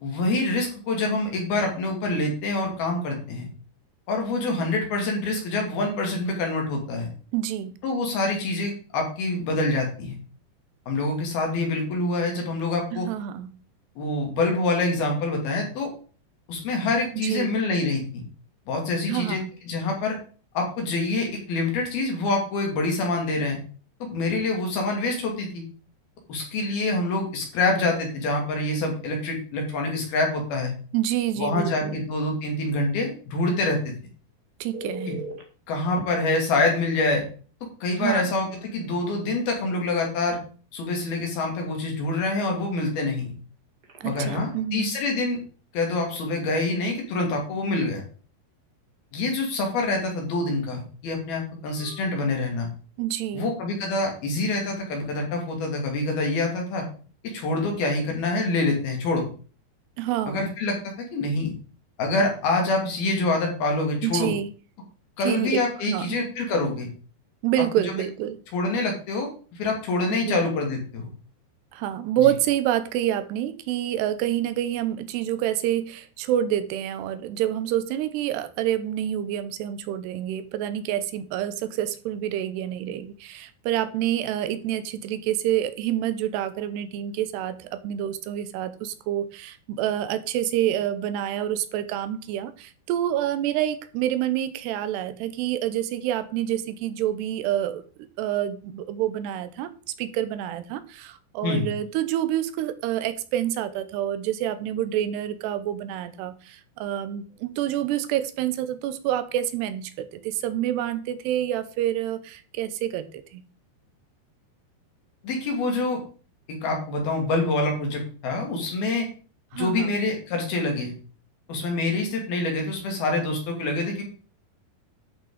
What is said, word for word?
वही रिस्क को जब हम एक बार अपने ऊपर लेते हैं और काम करते हैं, और वो जो हंड्रेड परसेंट रिस्क जब वन परसेंट पे कन्वर्ट होता है, जी। तो वो सारी चीज़ें आपकी बदल जाती हैं। हम लोगों के साथ भी ये बिल्कुल हुआ है। जब हम लोग आपको हाँ, हाँ। वो बल्ब वाला एग्ज़ाम्पल बताएँ, तो उसमें हर एक चीज़ें जी। मिल नहीं रही थी। बहुत सी ऐसी हाँ, चीज़ें हाँ। थी जहाँ पर आपको चाहिए एक लिमिटेड चीज़, वो आपको एक बड़ी सामान दे रहे हैं। तो मेरे लिए वो सामान वेस्ट होती थी। तो उसके लिए हम लोग स्क्रैप जाते थे, जहाँ पर ये सब इलेक्ट्रिक इलेक्ट्रॉनिक स्क्रैप होता है। जी, जी, वहाँ जाके बिल्कुल। दो दो तीन तीन घंटे ढूँढते रहते थे ठीक है। कि कहाँ पर है, शायद मिल जाए। तो कई बार हाँ। ऐसा होता था कि दो दो दिन तक हम लोग लगातार सुबह से लेके शाम तक वो चीज़ ढूँढ रहे हैं और वो मिलते नहीं। मगर अच्छा। हाँ, हुँ, हुँ। तीसरे दिन कह दो आप सुबह गए ही नहीं कि तुरंत आपको वो मिल गया। ये जो सफ़र रहता था दो दिन का, ये अपने आप को कंसिस्टेंट बने रहना, जी। वो कभी-कदा ईज़ी रहता था, कभी-कदा टफ़ होता था, कभी-कदा ये आता था कि छोड़ दो, क्या ही करना है, ले लेते हैं, छोड़ो। हाँ। मगर फिर लगता था कि नहीं, अगर आज आप ये जो आदत पालोगे, छोड़ो, जी। तो कल भी ठीक, आप यही हाँ। चीज़ें फिर करोगे। आप बिल्कुल, जब एक बिल्कुल। छोड़ने लगते हो, फिर आप छोड़ना ही चालू कर देते हो। हाँ, जी। बहुत सही बात कही आपने कि अ, कहीं न कहीं हम चीज़ों को ऐसे छोड़ देते हैं और जब हम सोचते हैं ना कि अ, अरे अब नहीं होगी हमसे हम छोड़ देंगे, पता नहीं कैसी अ, सक्सेसफुल भी रहेगी या नहीं रहेगी। पर आपने अ, इतने अच्छी तरीके से हिम्मत जुटाकर अपनी टीम के साथ, अपने दोस्तों के साथ उसको अ, अच्छे से अ, बनाया और उस पर काम किया। तो अ, मेरा एक मेरे मन में एक ख़्याल आया था कि अ, जैसे कि आपने जैसे कि जो भी अ अ, वो बनाया था, स्पीकर बनाया था हुँ। और तो जो भी उसका अ, एक्सपेंस आता था और जैसे आपने वो ड्रेनर का वो बनाया था अम, तो जो भी उसका एक्सपेंस आता था उसको आप कैसे मैनेज करते थे? सब में बाँटते थे या फिर अ, कैसे करते थे? देखिए, वो जो एक आपको बताऊँ बल्ब वाला प्रोजेक्ट था, उसमें जो हाँ, भी हाँ। मेरे खर्चे लगे, उसमें मेरे ही सिर्फ़ नहीं लगे थे, उसमें सारे दोस्तों के लगे थे कि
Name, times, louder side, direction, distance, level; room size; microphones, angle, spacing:
voice 1, 0.0-3.5 4.1-7.1 7.8-10.1 10.9-13.1 14.0-15.9 16.5-18.2 18.7-20.2 20.5-23.6 24.0-25.6 26.3-30.7 31.4-33.8 35.1-35.2 35.7-37.2 37.8-40.4 40.7-43.3 44.0-45.4 45.7-48.0 49.1-52.7 53.3-56.8 57.2-59.3 60.3-60.8 61.1-61.5 62.0-64.3 65.2-66.9 68.5-69.3 69.6-71.1 72.2-72.3 101.4-101.7 115.2-116.0 116.6-119.1 119.5-120.9 121.5-124.0, left 2 dB, 65° left, 4.5 m, -26 dB
voice 2, 7.3-7.7 12.9-13.5 17.1-17.6 19.1-19.5 30.9-32.0 34.6-35.2 38.0-38.4 44.0-44.9 53.0-53.5 60.0-60.5 64.0-64.5 65.2-66.2 67.4-68.4 70.3-70.4 71.7-99.7 100.0-113.1 113.3-113.4 119.5-120.0, right 11 dB, 85° right, 3.0 m, -27 dB
Telephone, 34.7-35.4 36.0-36.1 37.8-38.0 38.4-38.5 43.8-44.7 51.8-52.0, right 2 dB, 40° right, 1.5 m, -38 dB
11.0 x 6.4 x 4.9 m
omnidirectional pair, 4.7 m